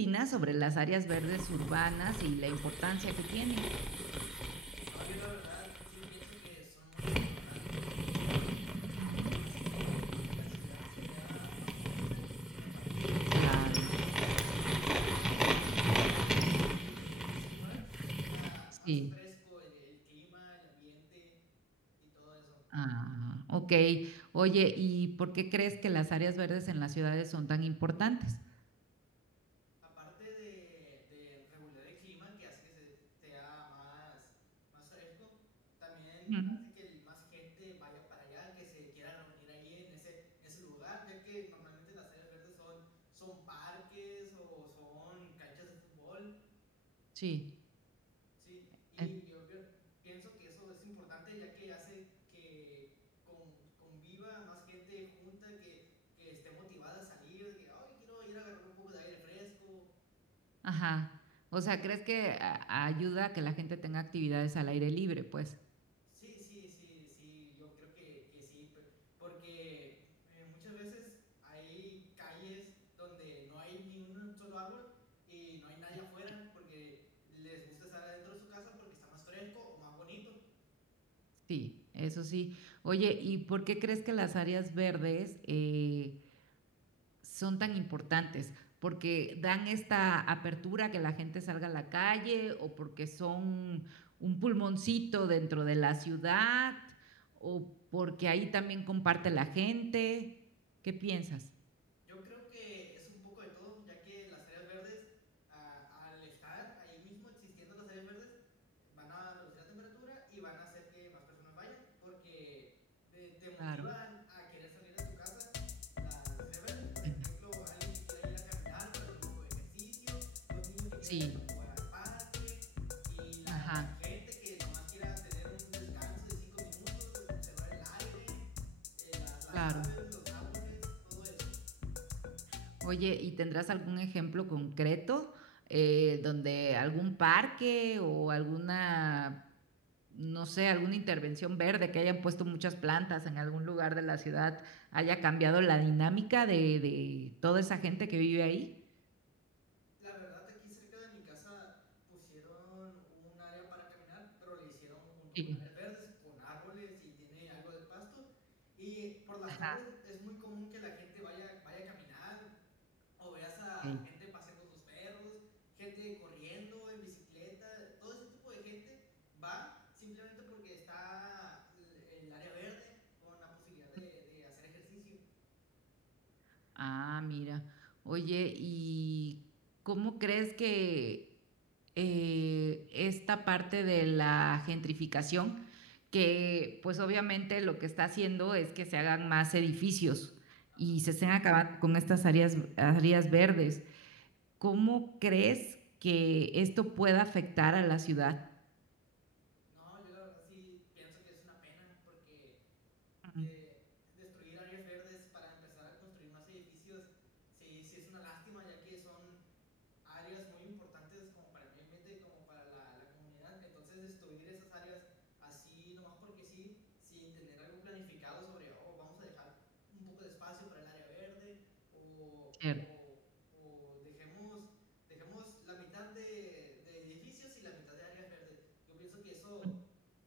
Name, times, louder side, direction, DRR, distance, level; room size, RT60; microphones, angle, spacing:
voice 1, 0.0-3.7 8.8-9.3 13.4-13.9 18.9-19.1 22.7-28.3 36.3-36.6 47.2-47.4 49.0-49.1 60.6-61.1 61.5-65.5 81.5-82.5 82.8-86.1 87.4-88.4 88.8-93.8 94.2-96.8 97.4-97.6 97.9-100.3 100.8-101.4 113.6-113.8 117.1-117.3 121.1-121.4 123.5-123.9 129.5-129.9 132.8-135.3 135.7-139.4 140.1-148.7 155.4-155.6 159.6-159.8 163.8-164.0 176.8-177.6 178.1-179.3 179.9-181.2 182.0-185.5 186.1-190.3 190.8-194.0 194.6-195.6 196.0-198.3 203.2-203.5 222.6-222.8, right 6 dB, 80° right, 13 dB, 0.4 m, -33 dB
sound 1, 1.1-6.5 7.0-18.6, equal, ahead, 0.5 m, -36 dB
voice 2, 4.8-8.6 9.0-12.3 12.6-14.2 14.6-21.3 22.0-22.6 29.8-32.9 33.2-34.3 34.7-35.4 35.8-42.8 43.1-46.4 48.4-48.6 48.9-52.9 53.2-55.8 56.2-59.8 66.1-68.9 69.2-71.1 71.4-74.9 75.3-80.4 102.1-105.0 105.5-108.3 108.8-112.7 113.0-115.5 116.0-122.6 123.1-128.4 128.9-131.5 150.0-151.7 152.1-158.3 158.8-162.5 163.2-165.4 165.7-169.0 169.3-169.7 170.0-175.2 190.7-191.0 199.7-202.5 203.3-203.8 204.1-207.0 207.6-209.4 210.0-215.0 215.4-216.8 217.1-219.6 219.9-221.6 221.9-223.2 223.5-224.6 225.1-228.6 228.9-229.7, left 1 dB, 85° left, -1 dB, 2.8 m, -54 dB
sound 2, 115.0-133.1, left 5 dB, 55° left, 0.4 m, -44 dB
8.9 x 5.6 x 4.6 m, 0.74 s
head